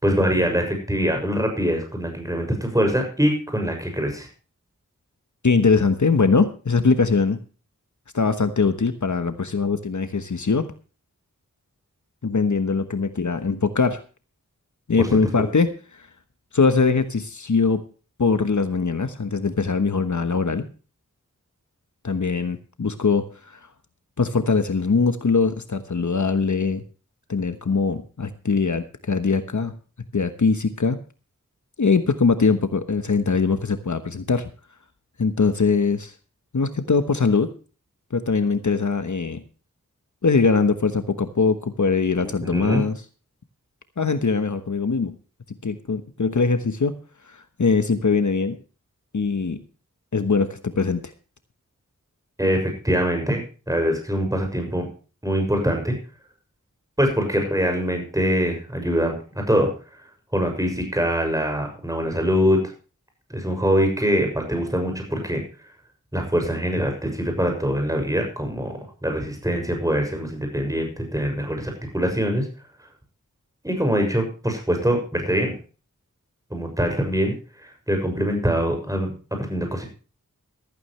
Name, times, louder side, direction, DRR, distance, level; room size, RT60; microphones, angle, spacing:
voice 1, 0.0-4.3 15.0-15.1 42.2-42.8 52.4-54.9 55.2-56.0 57.0-59.7 60.3-62.6 63.3-65.4 66.1-72.5 73.6-75.5 76.5-79.9, equal, 10° right, 3 dB, 6.6 m, -23 dB
voice 2, 5.4-7.4 8.1-10.7 12.2-14.0 14.9-16.1 16.5-17.8 18.2-20.6 22.0-23.6 24.2-26.8 27.3-29.7 30.1-31.0 31.8-34.5 35.2-36.1 36.5-37.5 38.1-39.4 40.2-42.9 44.0-45.1 45.6-47.0 47.2-48.6 49.1-49.6 50.1-51.1, left 4 dB, 65° left, 9 dB, 1.2 m, -22 dB
15.0 x 14.5 x 3.3 m, 0.36 s
wide cardioid pair, 65°, 32 cm